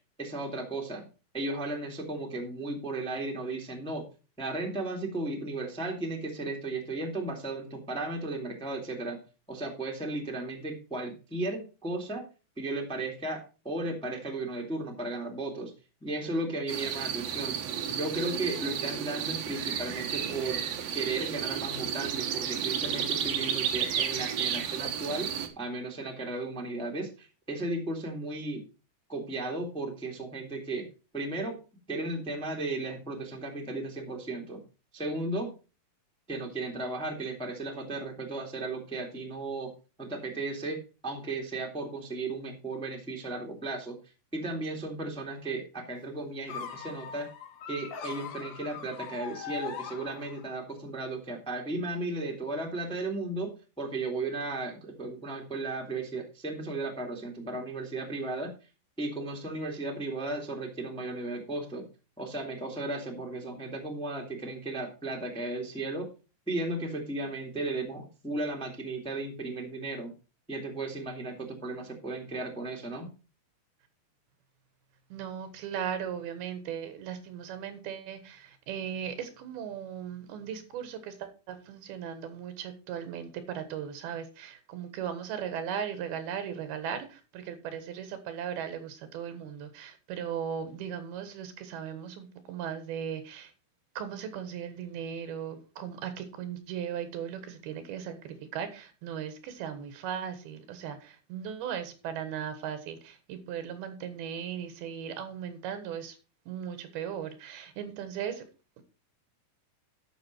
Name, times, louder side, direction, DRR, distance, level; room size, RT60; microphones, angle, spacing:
voice 1, 0.2-1.1 1.3-4.1 4.4-9.2 9.5-12.2 12.6-15.7 16.0-17.6 17.9-20.6 20.9-28.6 29.1-30.9 31.1-31.6 31.9-34.6 34.9-35.5 36.3-39.7 40.0-44.0 44.3-47.3 47.7-58.5 59.0-61.9 62.2-66.1 66.5-70.1 70.5-73.1, right 2 dB, ahead, 1 dB, 1.2 m, -35 dB
sound 1, 16.7-25.5, right 8 dB, 65° right, 1.6 m, -32 dB
sound 2, 46.5-50.6, left 7 dB, 80° left, 3.4 m, -41 dB
voice 2, 75.1-93.5 94.0-106.2 106.5-108.4, right 8 dB, 90° right, 10 dB, 3.3 m, -37 dB
11.5 x 6.3 x 4.5 m, 0.33 s
omnidirectional pair, 4.3 m